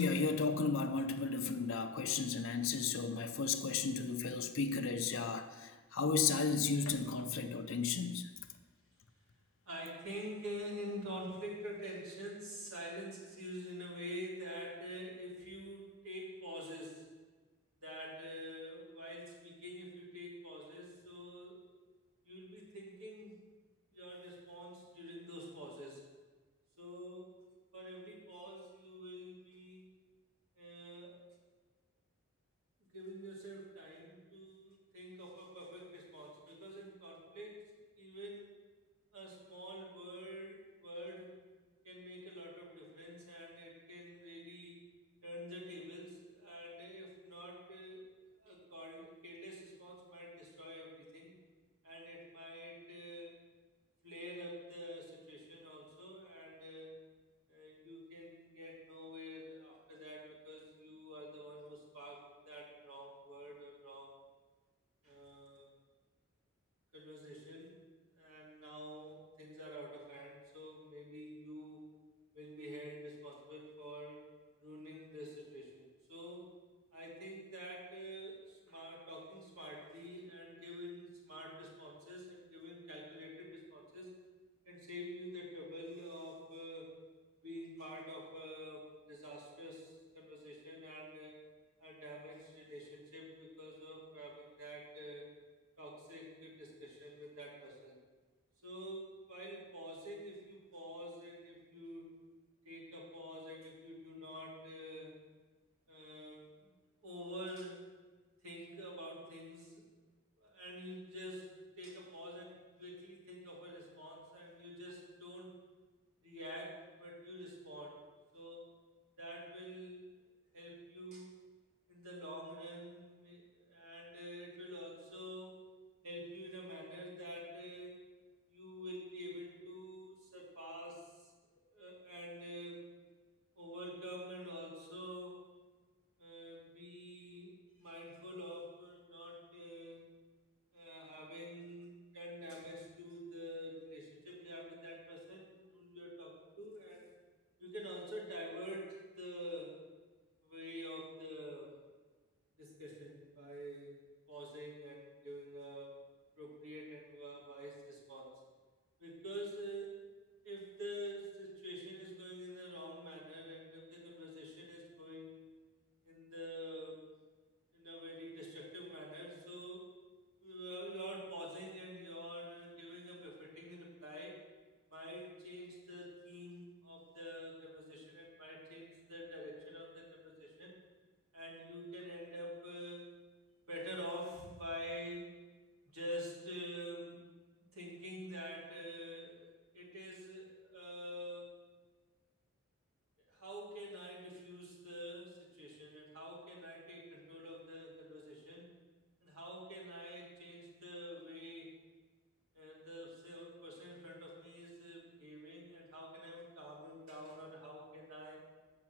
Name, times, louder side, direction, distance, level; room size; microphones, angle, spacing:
voice 1, 0.0-8.3, left 5 dB, 65° left, 0.6 m, -34 dB
voice 2, 9.7-17.1 17.8-21.6 22.2-23.4 23.9-26.0 26.8-27.3 27.7-29.8 30.6-31.2 32.8-37.6 38.0-38.5 39.1-41.3 41.8-44.8 45.2-48.0 48.4-51.3 51.8-53.4 54.0-56.9 57.5-64.2 65.0-65.7 66.9-67.7 68.1-71.8 72.3-74.3 74.6-76.5 76.9-84.1 84.6-86.9 87.4-91.3 91.8-95.3 95.8-98.0 98.6-102.1 102.6-105.2 105.9-106.7 107.0-107.8 108.4-109.8 110.4-111.5 111.8-115.5 116.2-118.0 118.3-118.6 119.2-120.0 120.5-121.3 121.9-125.6 126.0-128.0 128.5-131.3 131.7-132.8 133.6-135.4 136.2-140.0 140.7-147.1 147.6-149.8 150.4-151.7 152.6-153.9 154.3-155.9 156.4-158.3 159.0-160.0 160.4-165.4 166.0-167.0 167.7-169.9 170.4-174.4 174.9-180.7 181.3-183.1 183.7-185.3 185.9-187.2 187.7-189.5 189.7-191.5 193.3-198.7 199.2-201.7 202.5-208.4, equal, 80° right, 2.8 m, -48 dB
7.3 x 5.8 x 7.3 m
head